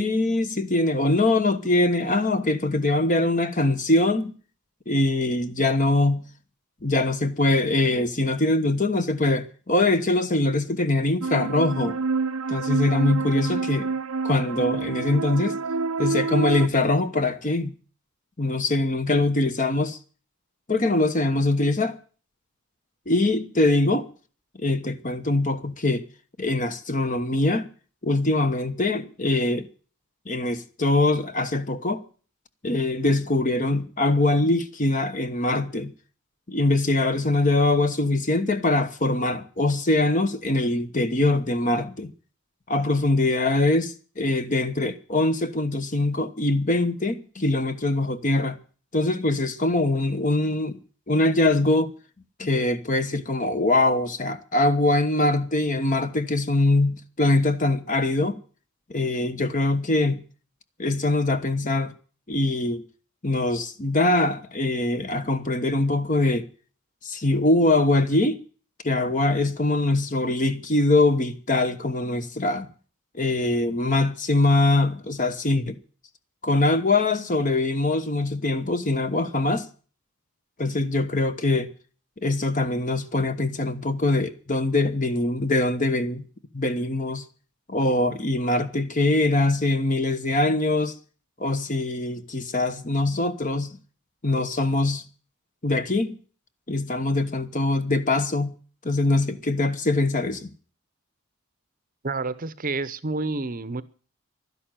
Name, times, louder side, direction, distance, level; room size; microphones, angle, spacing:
voice 1, 0.0-4.3 4.9-6.2 6.8-12.0 12.5-13.9 14.2-15.6 16.0-17.7 18.4-20.0 20.7-22.0 23.1-24.1 24.6-26.1 26.4-27.7 28.0-29.7 30.3-32.0 32.6-35.9 36.5-42.1 42.7-48.6 48.9-50.8 51.1-51.9 52.4-58.4 58.9-60.2 60.8-61.9 62.3-62.9 63.2-66.5 67.0-68.4 68.8-72.7 73.1-75.8 76.4-79.7 80.6-81.7 82.2-86.2 86.5-87.3 87.7-91.0 91.4-93.8 94.2-95.0 95.6-96.2 96.7-98.5 98.8-100.5, left 2 dB, 35° left, 1.2 m, -23 dB
sound 1, 11.2-16.7, right 4 dB, 85° right, 0.7 m, -28 dB
voice 2, 102.0-103.8, right 3 dB, 40° right, 0.8 m, -29 dB
12.0 x 11.5 x 9.1 m
head